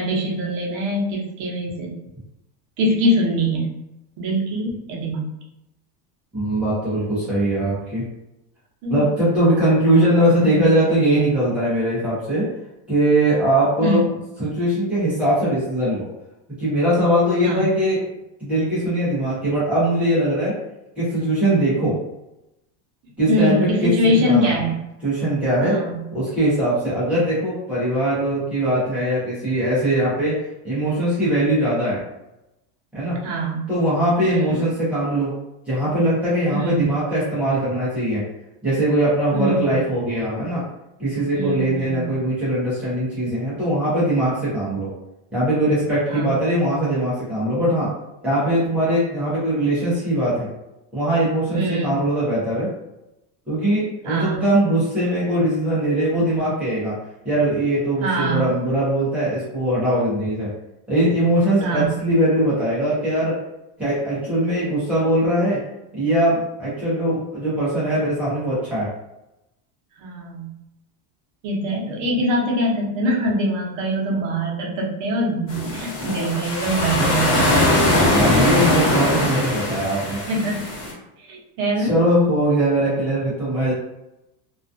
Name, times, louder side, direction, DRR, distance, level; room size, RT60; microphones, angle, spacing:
voice 1, 0.0-2.0 2.8-3.7 4.2-5.3 8.8-9.1 10.4-10.6 13.8-14.1 17.4-17.6 23.3-24.8 25.6-26.0 33.2-33.7 34.2-34.6 36.5-36.9 39.3-39.8 41.3-42.1 46.1-46.4 51.5-51.9 54.0-54.4 58.0-58.4 61.6-61.9 70.0-70.5 71.4-78.0 80.3-80.7 81.2-82.0, equal, 40° right, -2 dB, 0.7 m, -23 dB
voice 2, 6.3-8.0 8.9-12.5 12.9-14.1 14.4-16.1 16.6-18.0 18.4-20.6 21.0-22.0 23.2-23.9 24.2-24.6 25.0-25.8 26.1-30.4 30.6-32.0 32.9-33.2 33.7-35.3 35.7-38.2 38.6-40.6 41.0-44.9 45.3-47.9 48.2-50.5 50.9-52.7 53.5-57.0 57.2-60.5 60.9-63.4 63.8-65.6 65.9-68.9 71.9-72.0 78.1-80.2 81.8-83.7, right 1 dB, 5° right, -11 dB, 0.3 m, -21 dB
sound 1, 75.5-80.9, left 1 dB, 30° left, 1.0 m, -20 dB
2.3 x 2.2 x 2.5 m, 0.91 s
cardioid pair, 165°, 49 cm